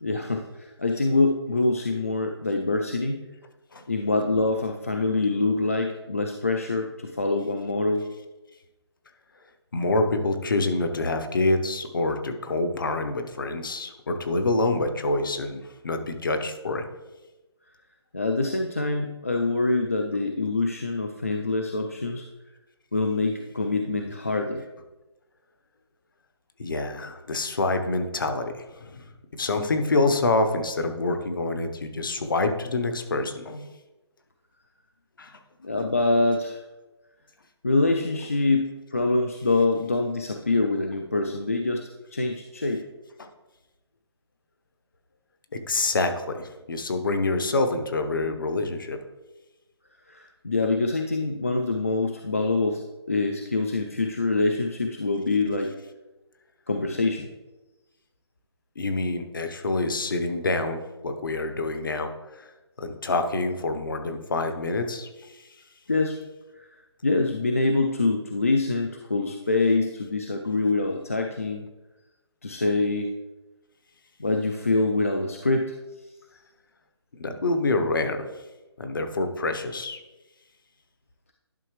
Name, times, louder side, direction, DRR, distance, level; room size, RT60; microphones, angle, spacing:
voice 1, 0.0-3.2 3.9-8.1 18.1-22.3 22.9-24.7 35.6-36.6 37.6-38.7 38.9-41.8 42.1-42.8 50.1-55.7 56.7-57.3 65.9-66.2 66.6-66.7 67.0-71.7 72.4-73.1 74.2-75.7, left 3 dB, 30° left, 3 dB, 0.3 m, -25 dB
voice 2, 9.7-16.8 26.6-29.0 29.3-33.7 35.2-35.4 43.2-43.3 45.5-49.0 58.8-62.1 62.4-62.5 62.8-65.1 65.4-65.5 77.2-78.3 78.8-80.0, left 2 dB, 50° left, 7 dB, 0.9 m, -26 dB
11.0 x 5.7 x 3.1 m, 1.1 s
hypercardioid pair, 175°, 15 cm